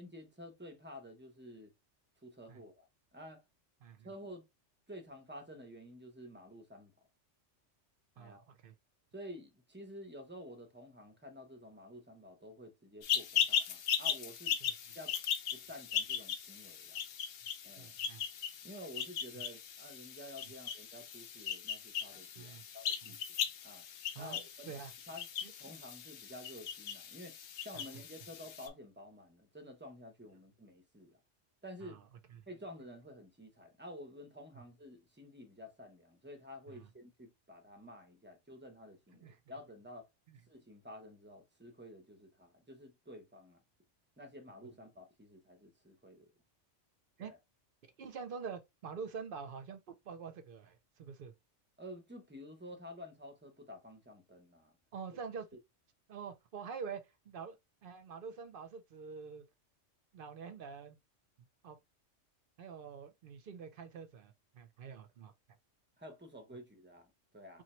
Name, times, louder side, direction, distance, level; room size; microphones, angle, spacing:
voice 1, 0.0-1.7 2.2-3.4 4.0-4.5 4.9-6.9 8.2-8.4 9.1-14.6 14.9-15.2 15.5-17.0 17.6-18.0 18.6-23.2 23.6-23.8 24.2-24.7 25.1-25.3 25.6-31.2 31.6-32.0 32.5-40.1 40.5-43.6 44.2-46.3 47.2-47.4 51.8-54.8 66.0-67.6, equal, 15° right, 0.5 m, -51 dB
voice 2, 8.2-8.7 14.6-14.7 17.8-18.2 22.3-22.6 23.0-23.2 24.1-24.4 24.7-24.9 25.4-25.5 27.7-27.8 30.3-30.4 31.8-32.0 32.3-32.4 36.7-36.9 39.2-39.4 40.3-40.4 47.2-47.3 48.0-51.3 54.9-55.5 56.1-57.6 57.8-59.4 60.1-61.0 61.6-61.8 62.6-65.3, right 6 dB, 55° right, 0.7 m, -46 dB
sound 1, 13.0-28.7, left 8 dB, 70° left, 0.9 m, -38 dB
3.0 x 2.4 x 4.2 m
omnidirectional pair, 1.2 m